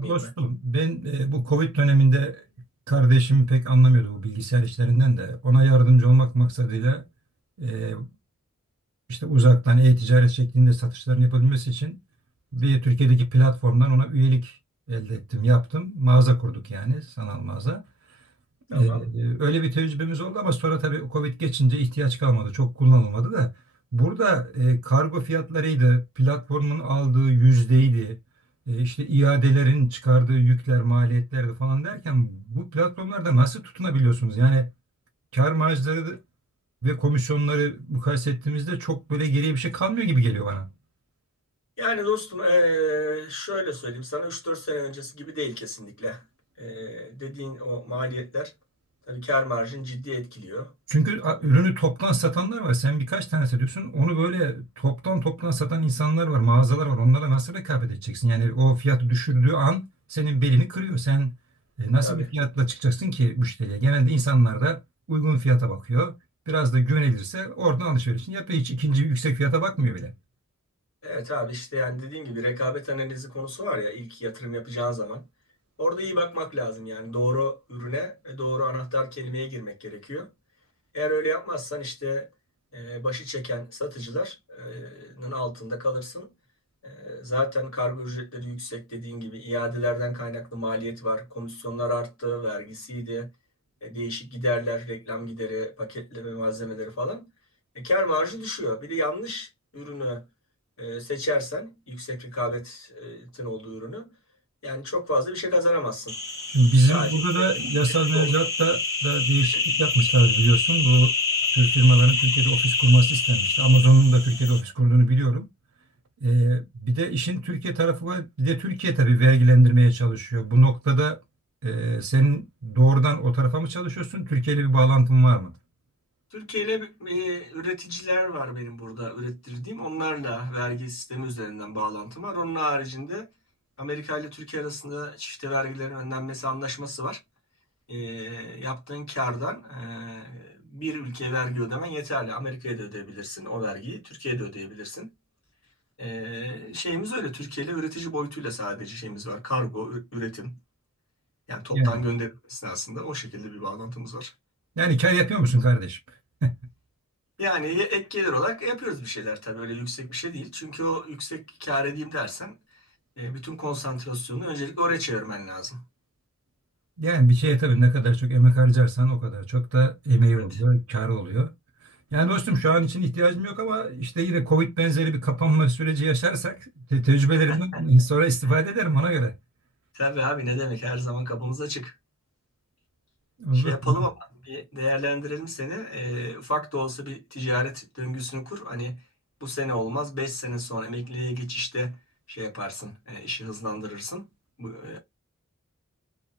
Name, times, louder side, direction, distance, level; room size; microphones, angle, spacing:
voice 1, 0.0-2.4 2.9-7.0 7.6-8.1 9.1-12.0 12.5-14.6 14.9-17.8 18.7-23.5 23.9-28.2 28.7-34.7 35.3-36.2 36.8-40.7 50.9-59.8 60.1-61.3 61.8-64.8 65.1-66.2 66.5-70.1 106.5-111.1 111.5-115.5 116.2-121.2 121.6-125.5 151.7-152.0 154.8-156.0 156.4-156.5 167.0-171.5 172.1-176.6 176.9-179.3 183.4-184.1, right 2 dB, 85° right, 0.5 m, -21 dB
voice 2, 18.7-19.0 41.8-46.2 46.6-48.5 49.1-50.7 51.4-51.5 62.0-62.3 71.0-75.2 75.8-80.3 80.9-82.3 82.7-86.3 86.8-93.3 93.8-97.2 97.7-100.2 100.8-104.1 104.6-106.1 106.9-107.1 108.1-108.3 109.5-109.8 126.3-133.3 133.8-137.2 137.9-145.1 146.0-150.5 151.5-154.3 157.4-162.5 163.2-165.8 170.3-170.6 177.5-177.6 179.9-181.9 183.5-184.1 184.4-189.0 189.4-191.9 192.3-194.2 194.6-195.0, left 1 dB, 75° left, 1.5 m, -29 dB
sound 1, 106.1-114.6, left 4 dB, 15° left, 0.9 m, -26 dB
2.4 x 2.2 x 2.8 m
head